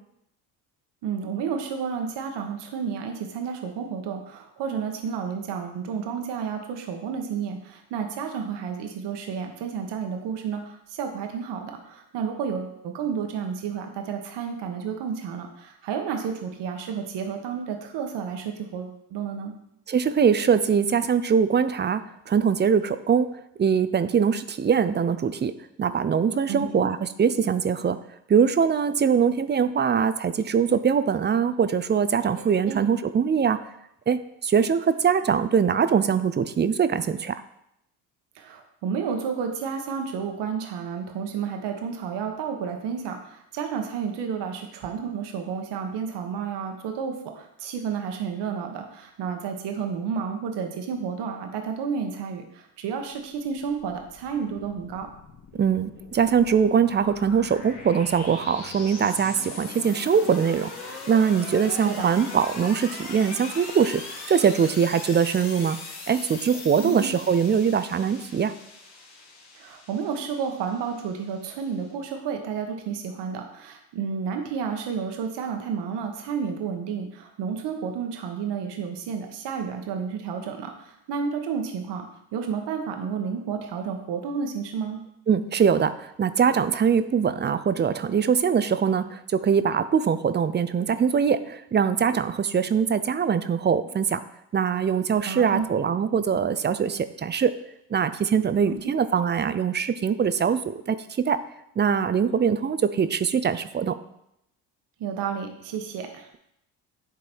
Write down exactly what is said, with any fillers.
嗯，我们有试过让家长和村民啊一起参加手工活动，或者呢请老人讲种庄稼呀、做手工的经验。那家长和孩子一起做实验，分享家里的故事呢，效果还挺好的。那如果有有更多这样的机会啊，大家的参与感呢就会更强了。还有哪些主题啊适合结合当地的特色来设计活动的呢？其实可以设计家乡植物观察、传统节日手工、以本地农事体验等等主题，那把农村生活啊和学习相结合。比如说呢，记录农田变化啊，采集植物做标本啊，或者说家长复原传统手工艺啊。哎，学生和家长对哪种乡土主题最感兴趣啊？我们有做过家乡植物观察，同学们还带中草药倒过来分享。家长参与最多的是传统的手工，像编草帽呀、做豆腐，气氛呢还是很热闹的。那再结合农忙或者节庆活动啊，大家都愿意参与，只要是贴近生活的，参与度都很高。嗯，家乡植物观察和传统手工活动效果好，说明大家喜欢贴近生活的内容。那你觉得像是的，环保、农事体验、乡村故事这些主题还值得深入吗？哎，组织活动的时候有没有遇到啥难题呀？我们有试过环保主题和村里的故事会，大家都挺喜欢的。嗯，难题啊是有的时候家长太忙了，参与也不稳定，农村活动场地呢也是有限的，下雨啊就要临时调整了。那遇到这种情况，有什么办法能够灵活调整活动的形式吗？嗯，是有的。那家长参与不稳啊，或者场地受限的时候呢，就可以把部分活动变成家庭作业，让家长和学生在家完成后分享。那用教室啊、走哦，廊或者小酒线展示。那提前准备雨天的方案呀、用视频或者小组代替替代。那灵活变通就可以持续展示活动。有道理，谢谢。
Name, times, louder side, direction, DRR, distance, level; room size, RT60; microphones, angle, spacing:
voice 1, 1.0-19.5 26.5-26.9 32.4-32.8 38.3-55.1 61.8-62.1 66.8-67.1 69.5-85.0 95.3-95.7 98.6-98.9 105.0-106.3, right 6 dB, 65° right, 4 dB, 1.3 m, -31 dB
voice 2, 19.9-23.3 23.6-25.5 25.8-28.0 28.3-33.6 34.1-37.4 55.6-64.0 64.3-65.8 66.1-68.5 85.3-94.2 94.5-97.5 97.9-101.4 101.8-104.0, right 7 dB, 25° right, 12 dB, 0.5 m, -22 dB
sound 1, 53.1-71.9, left 3 dB, 55° left, 1.9 m, -41 dB
10.5 x 3.8 x 4.5 m, 0.78 s
hypercardioid pair, 65°, 45 cm